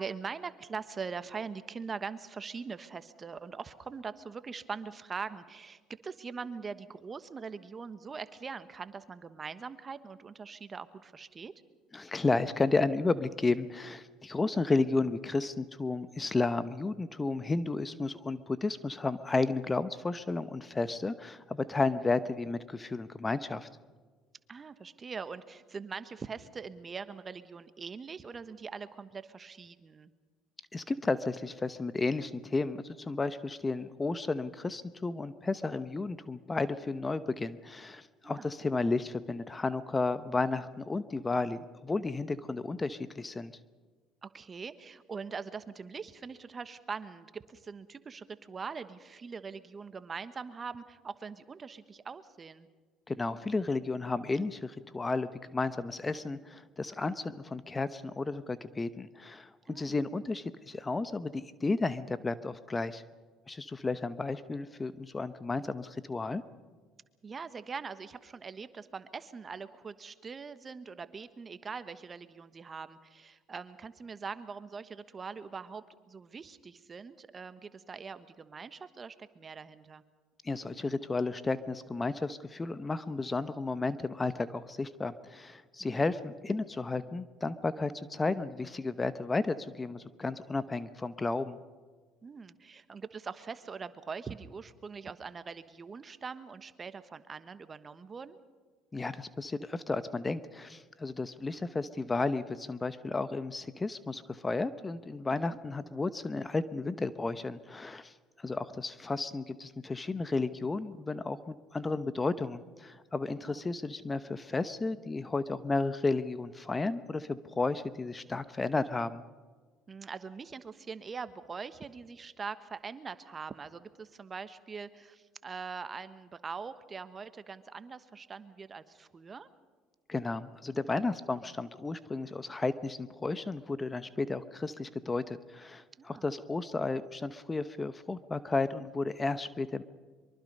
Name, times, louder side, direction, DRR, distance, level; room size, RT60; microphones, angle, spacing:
voice 1, 0.0-11.5 24.5-30.1 38.2-38.5 44.2-52.7 59.6-60.0 67.2-80.0 85.8-86.0 92.2-98.4 105.4-105.6 113.4-113.6 119.9-129.5 136.0-136.3, right 5 dB, 35° right, 13 dB, 1.2 m, -42 dB
voice 2, 11.9-23.7 30.7-43.5 53.1-63.0 63.5-66.4 80.4-91.6 98.9-119.2 130.1-139.8, left 3 dB, 20° left, 14 dB, 0.9 m, -33 dB
23.5 x 23.5 x 5.4 m, 1.5 s
supercardioid pair, 75°, 0 cm